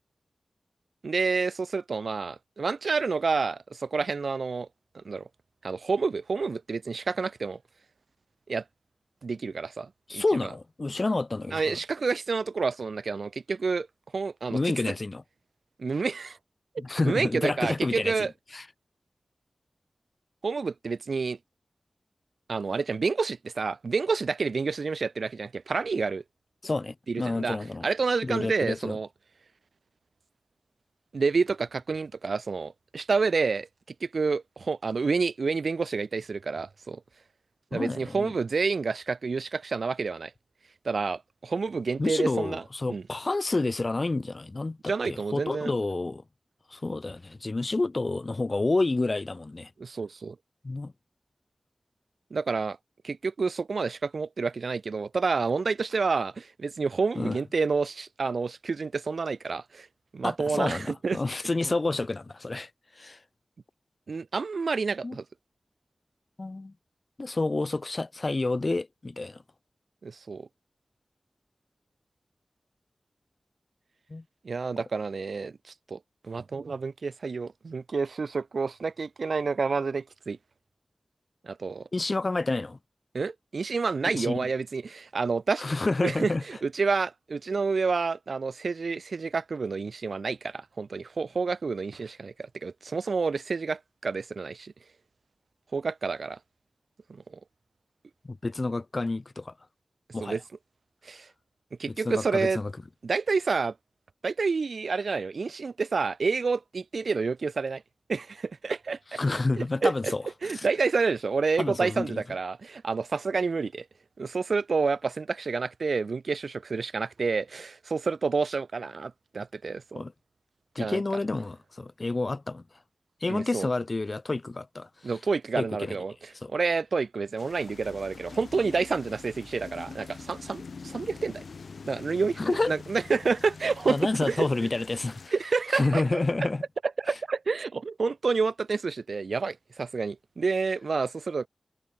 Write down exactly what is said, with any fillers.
で、そうすると、まあ、ワンチャンあるのが、そこら辺のあの、なんだろう、あの、法務部。法務部って別に資格なくても、や、できるからさ。そうなの？俺知らなかったんだけど。あ、資格が必要なところはそうなんだけど、あの、結局、ほあの、無免許のやついんの？無免、無免許というか、結局、法務部って別に、あの、あれじゃん、弁護士ってさ、弁護士だけで弁護士事務所やってるわけじゃなくて、パラリーガルそうね。っているじゃん。だあれと同じ感じで、その、レビューとか確認とか、その、した上で、結局、ほあの上に、上に弁護士がいたりするから、そう。別に法務部全員が資格、有資格者なわけではない。ただ、法務部限定でそんな。そう、うん、過半数ですらないんじゃないなんじゃないと思う。ほとんど、そうだよね。事務仕事の方が多いぐらいだもんね。そうそう。だから、結局そこまで資格持ってるわけじゃないけど、ただ問題としては、別に法務部限定の、うん、あの、求人ってそんなないから、まともな。普通に総合職なんだ、それ。んあんまりなかったはず。うん、総合職採用で、みたいな。そう。いやー、だからね、ちょっと、まともな文系採用、文系就職をしなきゃいけないのがマジできつい。あと。妊娠は考えてないの？ん妊娠はないよ、お前は別に。あの、確かうちは、うちの上は、あの、政治、政治学部の妊娠はないから、本当に、法法学部の妊娠しかないから。てか、そもそも俺政治学科ですらないし、法学科だから。あの別の学科に行くとか。そうです。結局それ、大体さ、大体、あれじゃないよ。妊娠ってさ、英語一定程度要求されない多分そう。大体されるでしょ。俺、英語大惨事だから、あの、さすがに無理で。そうすると、やっぱ選択肢がなくて、文系就職するしかなくて、そうするとどうしようかなってなってて、そう。理系の俺でも、そう、英語あったもんね。英語のテストがあるというよりはトイックがあった。でもトイックがあるんだけど、俺、トイック別にオンラインで受けたことあるけど、本当に大惨事な成績してたから、なんかさんびゃくてん台だからよんひゃくなんか、なんかトーフルみたいなテスト。本当に終わった点数してて、やばい、さすがに。で、まあ、そうすると、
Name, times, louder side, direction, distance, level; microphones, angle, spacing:
voice 1, 1.0-4.7 4.9-5.3 5.6-7.6 8.5-8.6 9.2-10.2 11.5-13.9 14.1-14.7 15.8-16.4 16.8-18.3 20.4-21.4 22.5-26.2 27.1-27.6 27.8-29.1 31.1-33.7 34.0-37.0 37.7-40.3 40.8-42.6 42.9-43.0 44.9-45.7 49.8-50.4 52.3-52.8 53.0-59.9 60.1-61.2 64.1-65.2 70.0-70.5 74.4-76.0 76.2-80.4 81.4-81.9 83.1-85.6 86.0-94.7 95.7-96.4 97.1-97.4 100.2-100.4 101.0-101.3 101.8-102.6 103.0-103.7 104.2-107.8 108.1-109.2 109.6-110.1 110.4-113.9 114.2-120.0 120.8-121.0 123.3-123.7 125.0-131.4 131.9-132.4 132.7-134.5 135.3-136.0 137.0-141.5, right 4 dB, 80° right, 0.3 m, -29 dB
voice 2, 10.1-11.8 14.5-15.2 16.8-18.2 18.5-18.6 26.6-27.9 28.2-29.0 37.7-38.3 42.0-46.2 46.7-49.7 50.6-50.9 57.2-57.4 60.2-62.7 63.0-63.2 65.0-65.2 66.4-66.7 67.2-69.4 74.1-74.2 81.9-82.8 84.0-84.5 85.6-86.4 98.3-99.5 100.1-100.4 102.0-102.7 109.2-110.2 110.6-110.7 111.6-112.2 120.0-120.1 120.8-122.6 123.2-124.9 125.6-126.0 126.4-126.5 132.4-132.7 133.9-135.3 135.7-136.6, left 2 dB, 45° left, 0.5 m, -29 dB
sound 1, 127.4-135.3, left 4 dB, 85° left, 2.0 m, -44 dB
wide cardioid pair, 70°, 0 cm